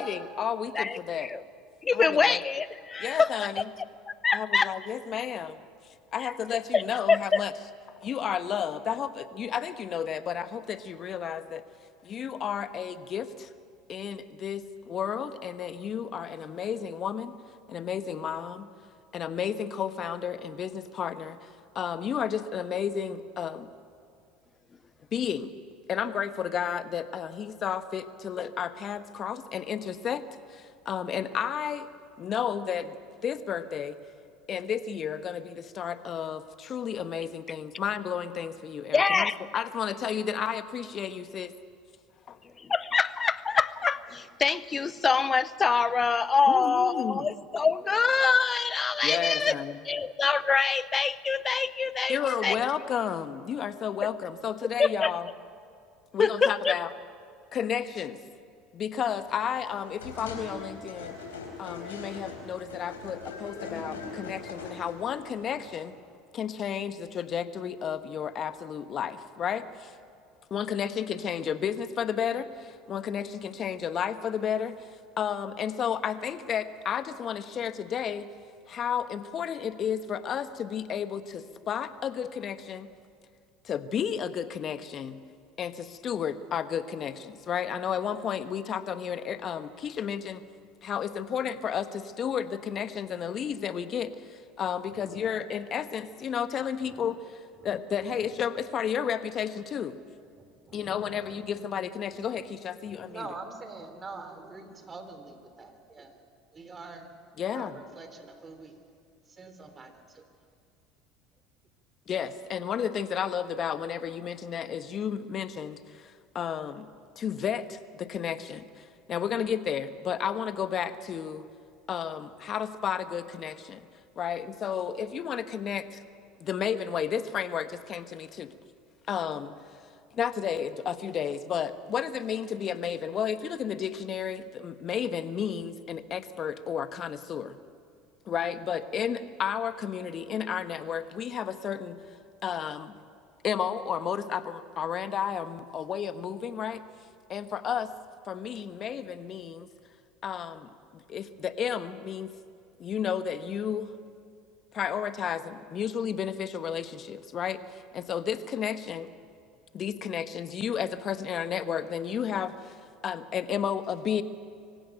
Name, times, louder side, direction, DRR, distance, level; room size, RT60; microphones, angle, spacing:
voice 1, 0.0-1.3 1.9-2.4 3.0-3.6 4.3-5.6 6.1-7.5 8.0-11.6 12.0-13.5 13.9-17.4 17.7-18.7 19.1-21.5 21.7-23.7 25.1-25.5 25.9-30.2 30.5-31.9 32.2-34.0 34.5-41.5 42.3-42.4 46.5-47.3 49.0-49.8 52.1-55.3 56.1-56.9 57.5-58.2 58.7-61.2 61.6-65.9 66.3-69.9 70.5-74.9 75.2-78.3 78.7-82.9 83.6-85.2 85.6-90.4 90.8-100.0 100.7-103.3 107.4-107.8 112.1-116.9 117.2-121.5 121.9-123.9 124.2-126.0 126.4-128.5 129.1-129.6 130.1-137.6 138.2-142.0 142.4-143.0 143.4-146.8 147.3-147.9 148.3-149.7 150.2-152.3 152.8-153.9 154.7-159.1 159.7-162.8 163.0-164.2, left 8 dB, 45° left, 11 dB, 1.2 m, -32 dB
voice 2, 0.7-1.4 1.8-3.5 4.2-4.7 6.2-6.3 6.7-7.4 38.9-39.3 42.6-52.6 54.8-55.1 56.2-56.7, left 5 dB, 30° left, 17 dB, 0.7 m, -25 dB
sound 1, 59.0-65.9, left 4 dB, 85° left, 3.8 m, -42 dB
voice 3, 94.9-95.3 96.8-97.0 97.6-97.7 98.0-98.2 100.4-101.5 102.8-106.2 106.5-107.1 107.5-108.9 109.3-110.2, right 3 dB, 30° right, 8 dB, 3.4 m, -45 dB
25.0 x 16.0 x 9.2 m, 2.3 s
hypercardioid pair, 75°, 0 cm